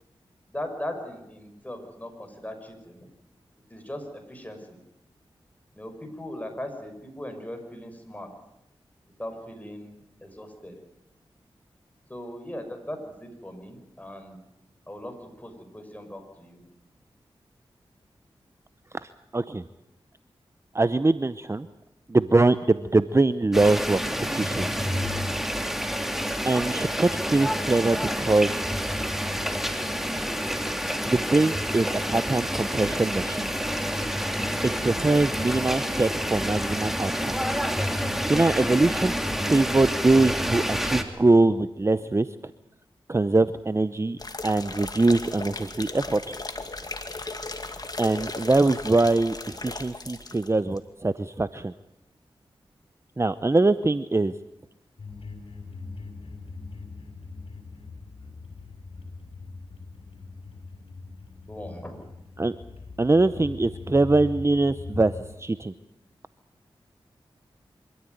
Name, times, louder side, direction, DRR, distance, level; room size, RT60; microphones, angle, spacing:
voice 1, 0.5-3.1 3.7-4.8 5.7-8.3 9.2-10.7 12.1-14.4 14.9-16.7 61.5-62.0, left 1 dB, 15° left, 5 dB, 6.2 m, -39 dB
voice 2, 19.0-19.6 20.7-21.7 22.1-24.9 25.8-28.7 31.1-33.5 34.6-37.3 37.9-39.1 39.5-42.3 43.1-46.4 48.0-51.7 53.2-54.3 62.4-62.5 63.0-65.1 65.4-65.7, right 2 dB, 25° right, 13 dB, 0.8 m, -23 dB
sound 1, 23.5-41.0, equal, 5° right, 2.8 m, -28 dB
sound 2, 44.2-50.5 50.8-50.9, left 2 dB, 40° left, 2.3 m, -36 dB
sound 3, 55.0-65.4, left 3 dB, 65° left, 5.0 m, -41 dB
25.0 x 14.0 x 9.4 m, 0.89 s
cardioid pair, 40°, 10 cm